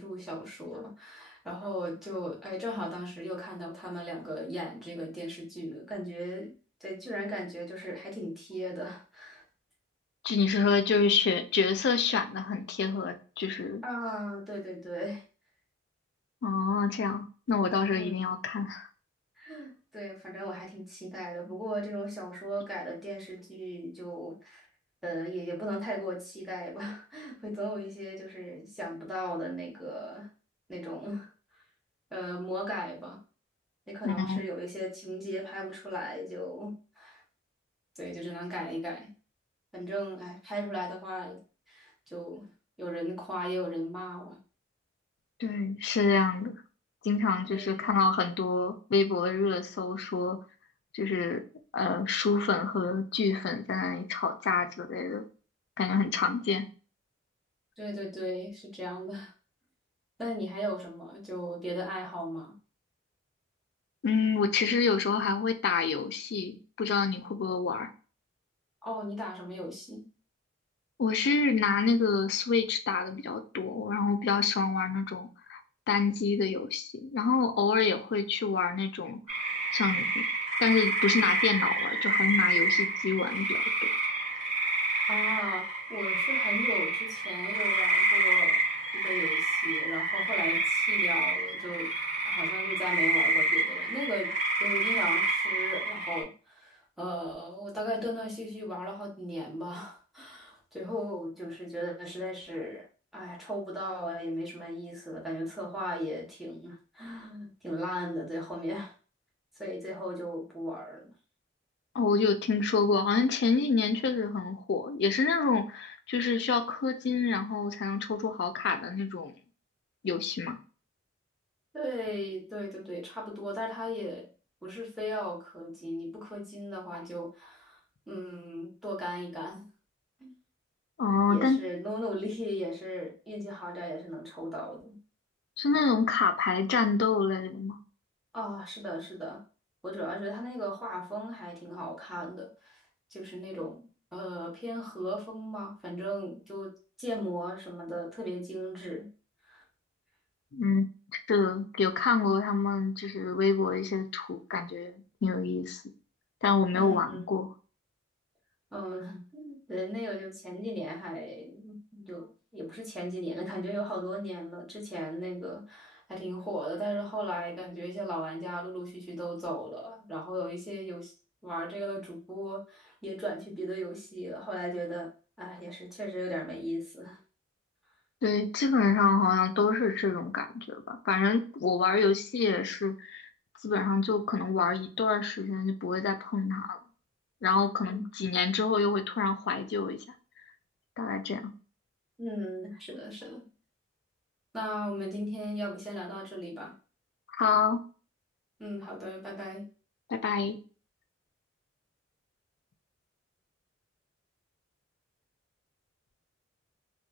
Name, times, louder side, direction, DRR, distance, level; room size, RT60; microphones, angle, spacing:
voice 1, 0.0-6.5 6.8-9.4 13.8-15.2 17.9-18.2 19.4-24.7 25.0-30.3 30.7-31.3 32.1-33.2 33.9-37.2 38.0-39.1 39.7-41.4 41.7-42.5 42.8-44.4 47.5-47.9 57.8-59.3 60.2-62.6 68.8-70.1 85.1-88.6 88.9-91.9 92.2-94.3 94.6-102.8 103.1-108.9 109.6-111.1 121.7-124.3 124.6-127.8 128.1-129.7 130.2-130.3 131.3-135.0 138.3-139.4 139.8-142.8 143.1-143.8 144.1-146.7 147.0-149.1 149.5-149.6 156.7-157.3 158.7-171.1 171.4-175.1 175.4-177.2 187.9-188.0 192.2-193.5 194.5-196.7 198.6-199.7, equal, ahead, -3 dB, 0.8 m, -37 dB
voice 2, 10.2-13.8 16.4-18.9 34.0-34.4 45.4-46.5 47.0-50.4 50.9-51.4 51.7-55.2 55.8-56.7 64.0-67.9 71.0-75.6 75.9-79.2 79.7-80.2 80.6-83.9 111.9-119.3 120.0-120.6 131.0-131.6 135.6-137.8 150.5-150.9 151.3-155.8 156.4-157.5 178.2-183.2 183.6-186.8 187.4-190.0 191.0-191.5 197.4-197.8 200.1-200.6, left 5 dB, 60° left, 8 dB, 0.3 m, -27 dB
sound 1, 79.3-96.2, right 2 dB, 40° right, 0.7 m, -28 dB
3.0 x 2.2 x 2.3 m, 0.36 s
head